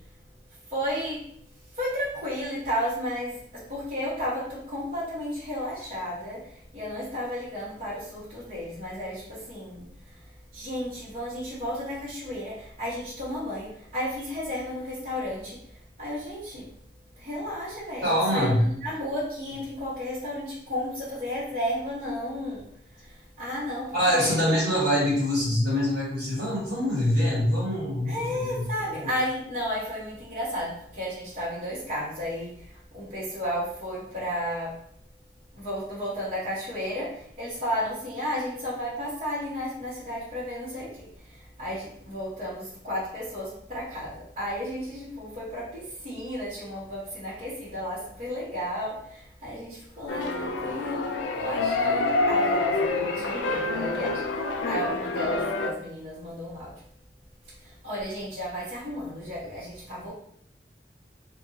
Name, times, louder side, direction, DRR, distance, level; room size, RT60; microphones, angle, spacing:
voice 1, 0.7-1.2 1.7-9.9 10.5-15.6 16.0-16.7 17.2-22.6 23.0-24.4 28.1-34.7 35.5-56.7 57.6-60.1, equal, 35° right, -12 dB, 1.2 m, -33 dB
voice 2, 18.0-18.6 23.9-29.1, equal, 55° right, -8 dB, 1.4 m, -25 dB
sound 1, 50.1-55.7, left 3 dB, 85° left, 0.4 m, -27 dB
2.6 x 2.6 x 2.7 m, 0.67 s
head